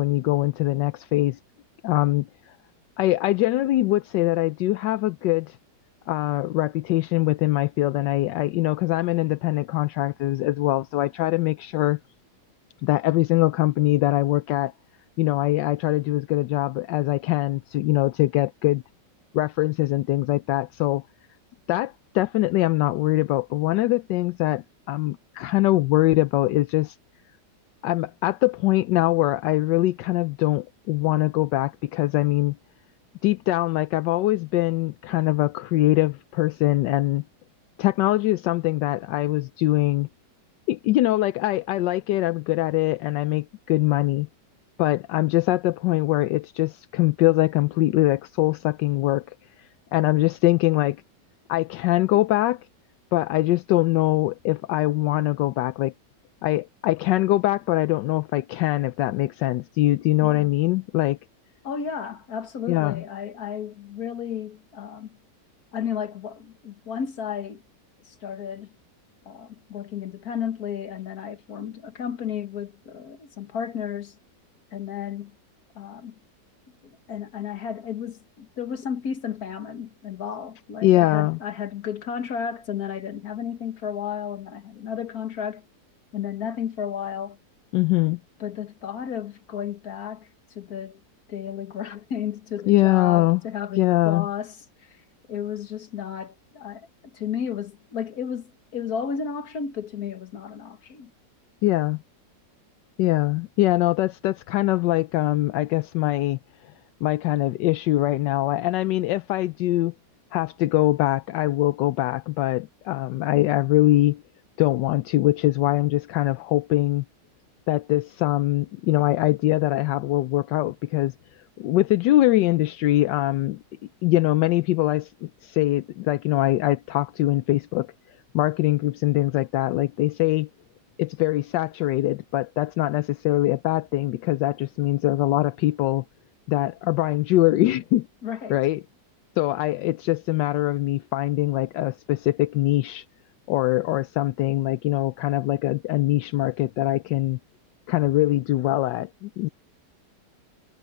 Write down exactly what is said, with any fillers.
when you go into the next phase. Um, I, I generally would say that I do have a good uh, reputation within my field, and I, I you know, because I'm an independent contractor as, as well, so I try to make sure that every single company that I work at, you know, I, I try to do as good a job as I can to, you know, to get good references and things like that. So that definitely I'm not worried about. But one of the things that I'm kind of worried about is just, I'm at the point now where I really kind of don't want to go back, because I mean, deep down, like I've always been kind of a creative person, and technology is something that I was doing, you know, like I, I like it, I'm good at it, and I make good money. But I'm just at the point where it's just com- feels like completely like soul sucking work. And I'm just thinking like, I can go back, but I just don't know if I want to go back. Like I, I can go back, but I don't know if I can, if that makes sense. Do you, do you know what I mean? Like, oh yeah, absolutely. Yeah. I, I really, um, I mean, like w- once I started um, working independently, and then I formed a company with uh, some partners, and then, um, and and I had, it was, there was some feast and famine involved. Like yeah. I had, I had good contracts, and then I didn't have anything for a while, and then I had another contract, and then nothing for a while. Mm-hmm. But the thought of going back to the daily grind, to the yeah. job, to have a yeah. boss, it was just not, uh, to me it was like, it was, it was always an option, but to me it was not an option. Yeah. Yeah. Yeah. No, that's, that's kind of like, um, I guess my, my kind of issue right now. And I mean, if I do have to go back, I will go back, but, um, I, I really don't want to, which is why I'm just kind of hoping that this, um, you know, I, idea that I have will work out, because with the jewelry industry, um, you know, many people I say, like, you know, I, I talk to in Facebook marketing groups and things like that, like they say it's very saturated, but that's not necessarily a bad thing, because that just means there's a lot of people that are buying jewelry, right? Right. So I, it's just a matter of me finding like a specific niche or, or something like, you know, kind of like a, a niche market that I can kind of really do well at.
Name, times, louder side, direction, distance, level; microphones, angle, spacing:
voice 1, 0.0-1.4 1.8-2.3 3.0-5.6 6.1-12.0 12.8-14.7 15.2-18.8 19.3-21.0 21.7-27.0 27.8-32.6 33.2-37.2 37.8-40.1 40.7-44.3 44.8-49.2 49.6-51.0 51.5-52.6 53.1-55.9 56.4-61.2 62.7-63.0 80.8-81.4 87.7-88.2 92.7-93.4 93.7-94.3 101.6-102.0 103.0-106.4 107.0-109.9 110.3-114.2 114.6-117.0 117.7-121.1 121.6-123.6 124.0-127.9 128.3-130.5 131.0-136.0 136.5-138.1 138.5-138.8 139.4-143.0 143.5-147.4 147.9-149.5, left 16 dB, 80° left, 1.3 m, -22 dB
voice 2, 61.6-65.2 65.7-67.6 68.0-68.7 69.3-74.2 74.7-75.3 75.8-76.1 76.8-85.7 86.1-87.4 88.4-91.0 91.3-94.6 94.8-95.0 95.3-101.1 138.2-138.6, left 8 dB, 60° left, 1.9 m, -33 dB
omnidirectional pair, 1.9 m